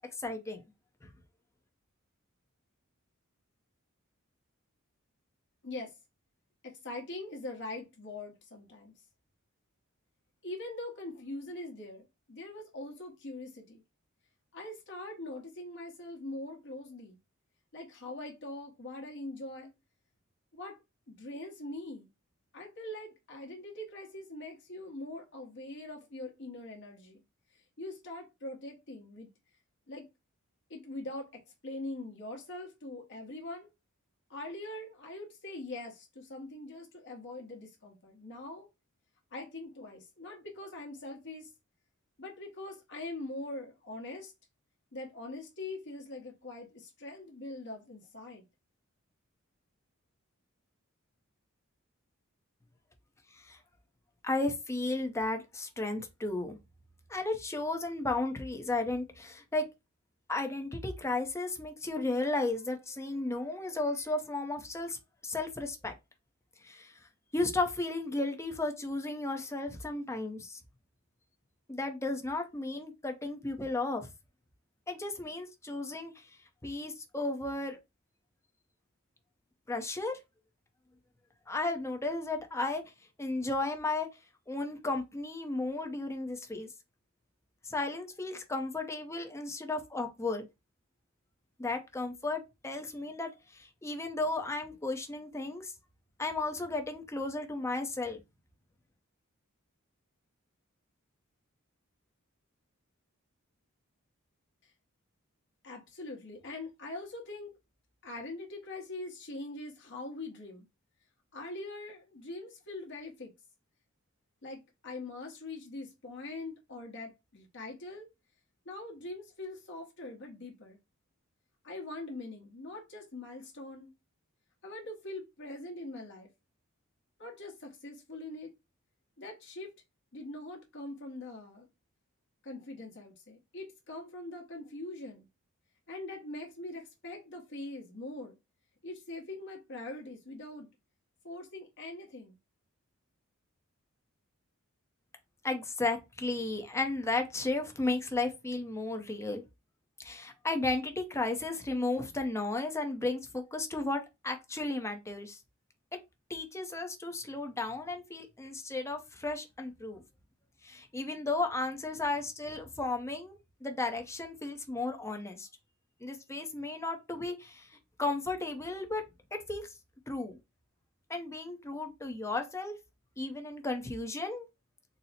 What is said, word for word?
exciting. Yes, exciting is the right word sometimes. Even though confusion is there, there was also curiosity. I start noticing myself more closely, like how I talk, what I enjoy, what drains me. I feel like identity crisis makes you more aware of your inner energy. You start protecting with like it without explaining yourself to everyone. Earlier, I would say yes to something just to avoid the discomfort. Now, I think twice. Not because I'm selfish, but because I am more honest. That honesty feels like a quiet strength built up inside. I feel that strength too. And it shows in boundaries. I didn't like identity crisis makes you realize that saying no is also a form of self self respect. You stop feeling guilty for choosing yourself sometimes. That does not mean cutting people off. It just means choosing peace over pressure. I have noticed that I enjoy my own company more during this phase. Silence feels comfortable instead of awkward. That comfort tells me that even though I'm questioning things, I'm also getting closer to myself. Absolutely. And I also think identity crisis changes how we dream. Earlier, dreams felt very fixed. Like I must reach this point or that title. Now dreams feel softer but deeper. I want meaning, not just milestone. I want to feel present in my life, not just successful in it. That shift did not come from the confidence, I would say. It's come from the confusion. And that makes me respect the phase more. It's shaping my priorities without forcing anything. Exactly, and that shift makes life feel more real. Identity crisis removes the noise and brings focus to what actually matters. It teaches us to slow down and feel instead of fresh and prove. Even though answers are still forming, the direction feels more honest. This phase may not to be comfortable, but it feels true. And being true to yourself, even in confusion,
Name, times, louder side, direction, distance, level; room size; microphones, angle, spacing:
voice 1, 0.2-0.6 1.0-1.1 53.3-53.6 54.2-56.6 57.1-59.7 60.3-65.0 65.2-65.9 66.6-67.0 67.3-70.6 71.7-74.1 74.9-76.3 76.6-77.8 79.7-80.2 81.5-82.8 83.2-84.1 84.5-86.7 87.6-90.5 91.6-95.7 96.2-98.2 145.4-149.4 150.0-155.4 156.3-160.0 160.6-165.5 166.0-169.0 169.3-169.7 170.1-170.4 171.1-172.8 173.2-174.5, left 2 dB, 15° left, 0.6 m, -34 dB
voice 2, 5.6-5.9 6.6-8.9 10.4-13.8 14.5-17.2 17.7-19.7 20.5-20.8 21.1-22.1 22.5-27.2 27.5-29.3 29.9-30.1 30.7-33.7 34.3-38.7 39.3-41.5 42.2-44.3 44.9-48.4 105.6-107.5 108.0-110.7 111.3-113.3 114.4-118.1 118.6-120.8 121.6-123.9 124.6-126.3 127.2-128.5 129.2-129.7 130.1-131.7 132.4-135.3 135.9-138.4 138.8-140.7 141.2-142.4, left 2 dB, 55° left, 1.0 m, -43 dB
4.1 x 2.0 x 4.1 m
head